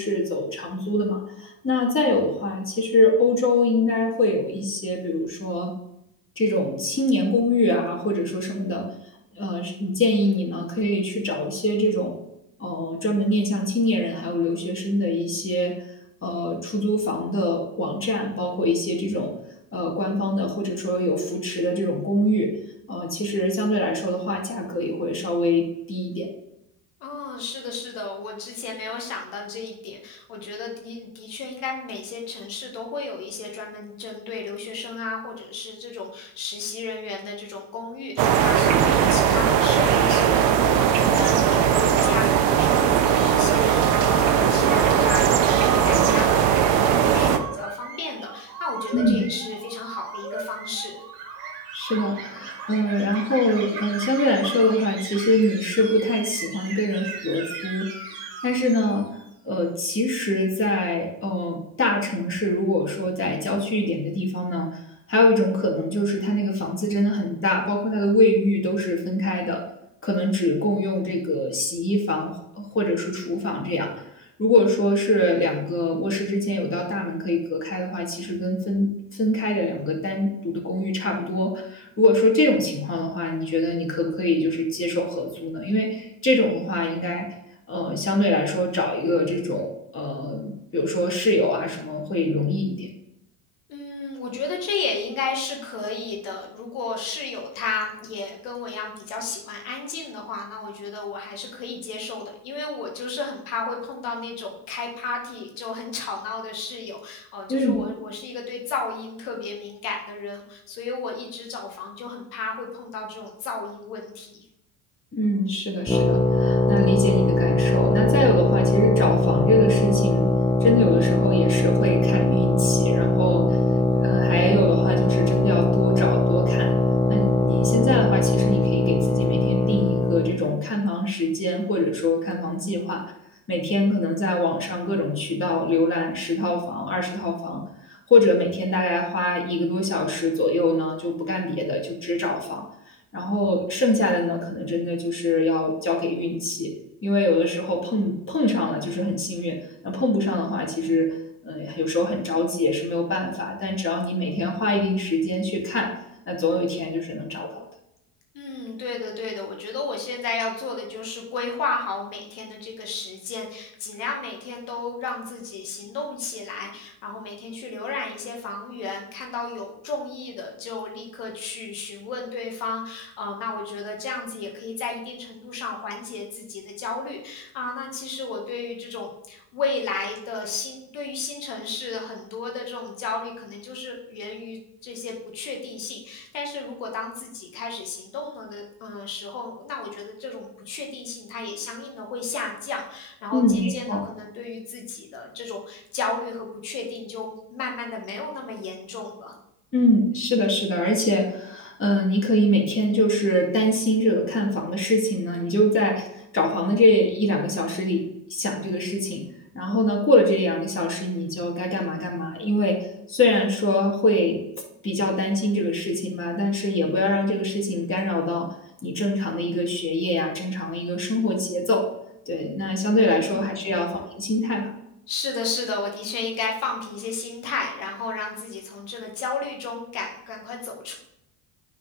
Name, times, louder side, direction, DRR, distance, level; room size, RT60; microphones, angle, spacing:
voice 1, 0.0-5.7 6.4-8.9 9.3-12.1 12.6-15.7 16.2-19.3 19.7-22.6 22.9-26.3 48.9-49.2 51.7-57.9 58.4-59.1 59.4-64.7 65.1-69.6 70.0-73.9 74.4-87.3 87.7-92.9 107.5-107.8 115.1-120.3 120.6-123.6 123.9-126.7 127.1-133.0 133.5-137.6 138.1-142.7 143.1-146.7 147.0-149.6 149.8-151.2 151.4-155.9 156.3-157.7 193.3-194.0 199.7-206.1 206.3-208.0 208.3-209.2 209.5-212.8 213.1-214.4 214.8-218.5 218.8-221.9 222.3-224.7, left 1 dB, 25° left, 0 dB, 2.3 m, -23 dB
voice 2, 27.0-51.0 93.7-114.4 158.3-199.3 223.2-223.9 225.1-230.9, left 4 dB, 75° left, 2 dB, 2.1 m, -33 dB
sound 1, 38.2-47.4, right 8 dB, 65° right, 1.0 m, -19 dB
sound 2, 44.2-59.3, right 5 dB, 90° right, 1.4 m, -37 dB
sound 3, 115.9-130.4, left 2 dB, 10° left, 1.0 m, -20 dB
9.4 x 4.7 x 3.8 m, 0.80 s
hypercardioid pair, 75°, 46 cm